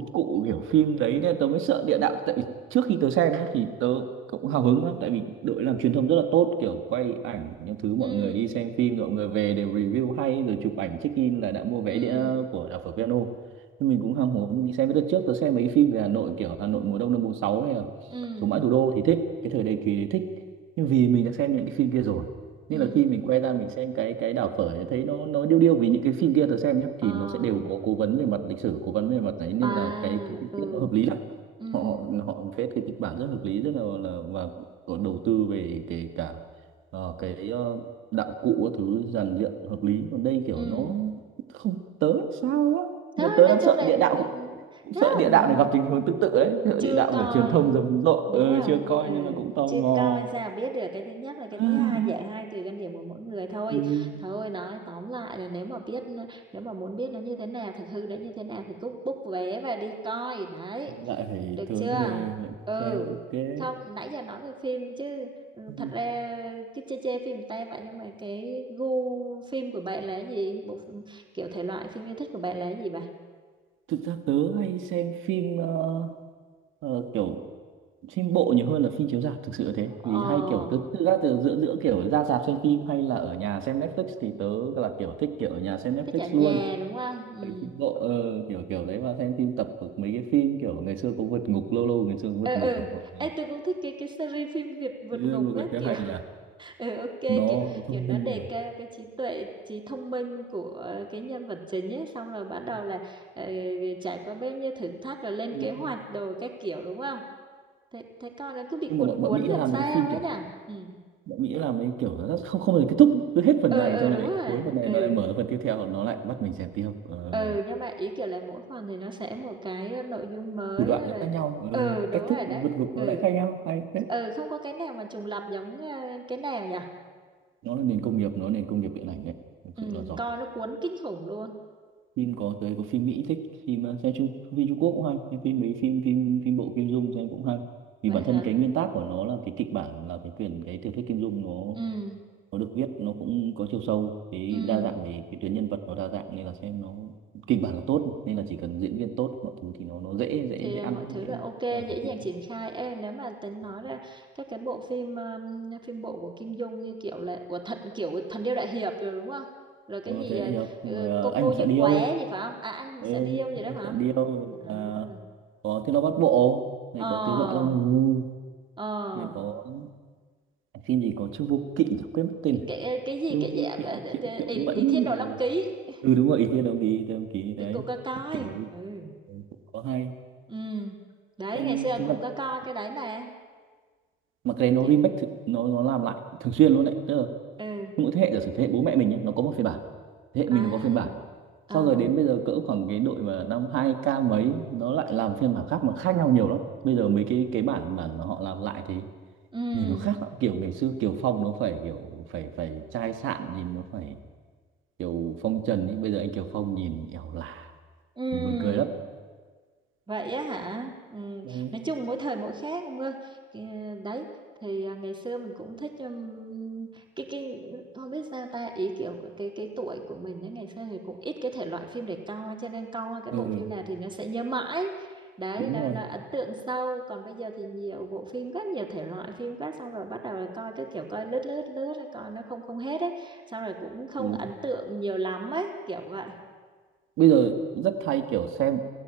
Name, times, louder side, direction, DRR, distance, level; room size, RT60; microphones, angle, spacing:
voice 1, 0.0-13.3 13.8-17.9 18.4-20.3 20.8-22.3 22.7-31.2 31.7-34.5 34.9-36.4 36.9-37.8 38.1-41.1 41.5-42.9 43.2-44.3 44.9-50.3 51.5-52.1 53.7-54.2 61.0-62.5 62.8-63.7 65.7-65.9 73.9-76.2 76.8-77.4 78.0-86.6 87.4-92.7 95.1-96.2 97.3-98.4 105.5-105.9 108.9-110.2 111.3-117.5 120.8-121.9 122.5-124.1 127.6-129.3 129.9-130.2 132.2-137.7 138.0-141.8 142.5-147.1 147.5-151.5 151.7-151.8 160.1-162.0 163.0-163.4 163.7-165.1 165.6-166.7 166.9-168.3 169.2-169.9 170.9-172.7 173.3-173.7 174.1-175.3 176.0-177.8 178.3-178.7 179.3-179.4 179.7-180.1 181.5-182.2 184.4-187.3 188.0-189.8 190.3-191.1 191.7-199.1 199.7-204.2 205.0-207.7 208.3-208.9 211.4-211.7 223.3-223.7 225.6-226.0 234.2-234.4 237.2-238.8, right 10 dB, 90° right, 9 dB, 2.0 m, -26 dB
voice 2, 8.0-8.5 11.9-12.4 18.1-18.5 22.7-23.0 27.0-27.7 29.6-31.0 31.6-32.0 40.6-41.0 43.2-45.6 46.8-47.8 48.3-60.9 61.5-62.3 62.7-63.2 63.6-65.3 65.6-73.1 80.0-80.8 86.1-87.8 92.4-92.9 93.2-96.2 96.6-97.6 97.9-107.2 107.9-111.0 113.7-115.2 117.3-121.3 121.7-122.6 123.0-123.3 124.1-126.9 129.8-131.6 138.1-138.5 141.7-142.2 144.5-145.0 150.6-159.5 159.9-164.0 164.6-165.2 167.0-167.8 168.8-169.4 172.7-176.0 177.6-179.1 180.5-181.0 181.4-183.3 184.8-184.9 187.6-188.0 190.5-191.2 191.7-192.1 199.5-200.1 208.2-208.9 210.1-214.3 214.6-236.4, right 3 dB, 25° right, 3 dB, 4.2 m, -33 dB
30.0 x 16.0 x 9.1 m, 1.5 s
cardioid pair, 90°, 20 cm